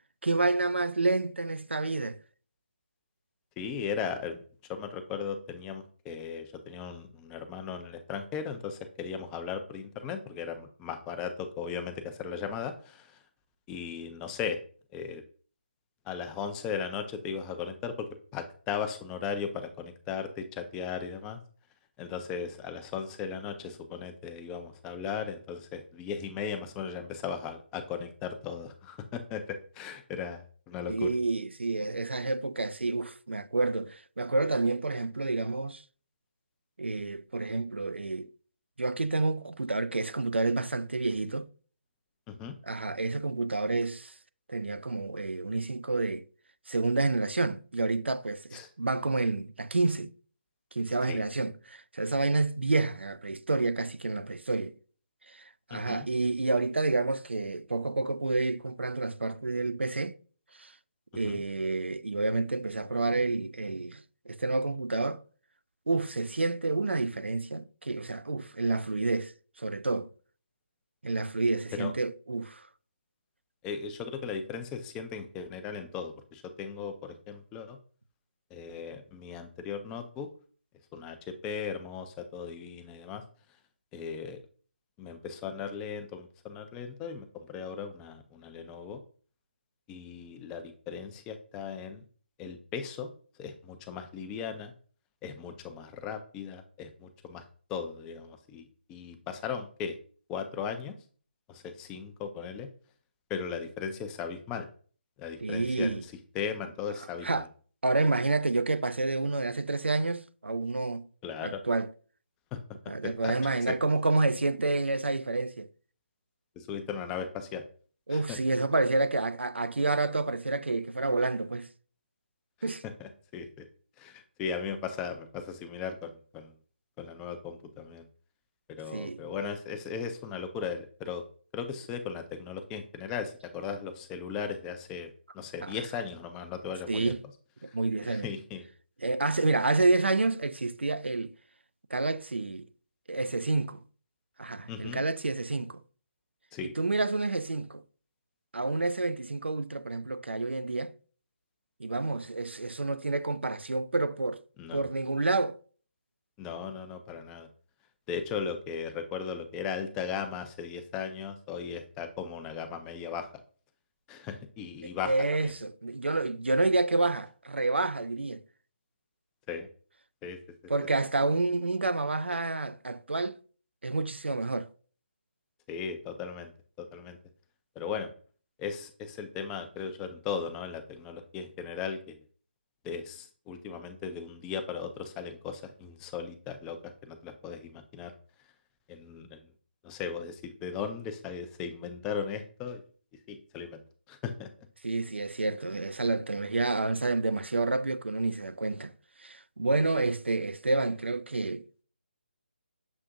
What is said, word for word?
Qué vaina más lenta en esta vida. Sí, era, eh, yo me recuerdo, teníamos que, yo tenía un, un hermano en el extranjero, entonces queríamos hablar por internet porque era más barato que obviamente que hacer la llamada. Y no sé, eh, a las once de la noche te ibas a conectar porque pactabas un horario para conectarte, chatear y demás. Entonces a las once de la noche, suponete, íbamos a hablar, entonces diez y media más o menos ya empezabas a, a conectar todo. Era una locura. Sí, sí, e- esas épocas sí, uf, me acuerdo. Me acuerdo también, por ejemplo, digamos, eh, por ejemplo, eh, yo aquí tengo un computador que ese computador es bastante viejito. Ujú. Ajá, ese computador es, tenía como eh, un i cinco de segunda generación y ahorita pues es- van como en la quince, quinceava Sí. generación. O sea, esa vaina es vieja, en la prehistoria, casi que en la prehistoria. Ajá, Ujú. y, y ahorita digamos que poco a poco pude ir comprando las partes del P C, Ujú. eh, y obviamente empecé a probar el, el- este nuevo computador. Uf, se siente una diferencia que, o sea, uf, en la fluidez, sobre todo, en la fluidez se Pero siente, uf. Eh, yo creo que la diferencia se siente en general en todo, porque yo tengo, por ejemplo, eh, mi anterior notebook, es una H P hermosa, todo divina y demás, eh, me empezó a andar lento, me empezó a andar lento y me compré ahora una, una Lenovo y la diferencia está en el peso, es mucho más liviana, es mucho más rápida, es mucho más todo, digamos. Y, y pasaron, ¿qué? Cuatro años, no sé, cinco, ponele, pero la diferencia es abismal. La diferencia en Y sistema, en todo es abismal. ja, ahora imagínate yo que pasé de uno de hace trece años a uno Claro, actual. Ah, te podrás claro, imaginar sí. cómo, cómo se siente esa diferencia. Te subiste en una nave espacial. Uf, sí, eso pareciera que a- a- aquí ahora todo pareciera que, que fuera volando, pues. Sí, sí. Sí, a mí me pasa, me pasa similar con, con, con la nueva compu también. Pero, pero Sí, bueno, es, es, es una locura. Pero creo que sucede con la tecnología en general. Si te acordás los celulares de hace, no sé, ah, diez años nomás, no te vayas muy sí, lejos. muy diez años. Y- Eh, hace, mira, hace diez años existía el Galaxy s cinco. Ajá, el Ujú. Galaxy s cinco. Y tú Sí, miras un s cinco a un s veinticinco Ultra, por ejemplo, que hay hoy en día. Y vamos, es- eso no tiene comparación, pero por, por no, ningún lado. no, no, no, para nada. De hecho, lo que recuerdo, lo que era alta gama hace diez años, hoy está como una gama media baja. Y, y baja E- también. Eso, yo no, yo no diría que baja, rebaja, diría. Sí, sí, sí, sí, sí. Porque hasta un, un gama baja actual es muchísimo mejor. Sí, totalmente, totalmente. Pero bueno, es, es el tema, creo yo, en todo, ¿no? En la tecnología en general, que es últimamente de un día para otro salen cosas insólitas, locas, que no te las podés imaginar. En, en- no sé, vos decís, ¿de dónde se, se inventaron esto? Y sí, se lo inventan. Sí, sí, es cierto. Esa la tecnología avanza demasiado rápido que uno ni se da cuenta. Bueno, Sí. este, Esteban, creo que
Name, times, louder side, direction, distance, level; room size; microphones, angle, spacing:
voice 1, 0.2-2.2 30.9-35.8 36.8-38.3 38.8-41.5 42.6-44.1 44.5-46.2 46.7-50.1 50.7-54.7 55.3-55.4 55.7-60.2 60.6-60.7 61.1-64.0 64.3-65.2 65.9-69.3 69.6-70.1 71.0-72.7 105.4-106.0 107.2-107.5 107.8-111.1 111.4-111.9 112.9-115.7 118.1-121.7 122.6-122.8 128.9-129.2 135.6-135.7 136.9-137.2 137.7-138.3 139.0-141.3 141.9-142.7 143.1-143.8 144.4-145.8 146.8-147.8 148.5-150.9 151.8-154.4 154.7-155.6 164.8-168.4 170.7-173.4 173.8-174.7 194.8-198.9 199.2-201.6, right 3 dB, 85° right, 0.3 m, -29 dB
voice 2, 3.6-4.4 4.7-13.2 13.7-14.6 14.9-15.2 16.1-21.4 22.0-31.1 42.3-42.5 48.5-48.7 51.1-51.2 55.7-56.1 61.2-61.4 71.7-71.9 73.6-77.8 78.5-80.3 80.9-83.2 83.9-84.4 85.0-89.0 89.9-92.0 92.4-93.1 93.4-94.7 95.2-97.4 97.7-100.0 100.3-101.0 101.5-102.7 103.3-104.7 105.2-107.4 111.2-111.6 112.5-112.6 113.0-113.3 113.7-113.8 116.6-117.6 118.1-118.4 122.8-123.7 124.0-126.5 127.0-128.0 128.7-131.2 131.5-137.1 137.7-137.8 138.0-138.7 144.7-145.0 146.5-146.7 154.6-154.9 156.4-157.5 158.1-163.3 164.1-165.1 165.4-165.5 169.5-169.7 170.2-170.7 175.7-176.5 176.8-177.2 177.8-178.1 178.6-182.2 182.8-188.1 188.9-189.4 189.8-192.8 193.3-193.8 194.1-194.5 199.9-200.1, left 6 dB, 10° left, 0.3 m, -37 dB
6.8 x 2.5 x 2.5 m
figure-of-eight pair, 145°, 6 cm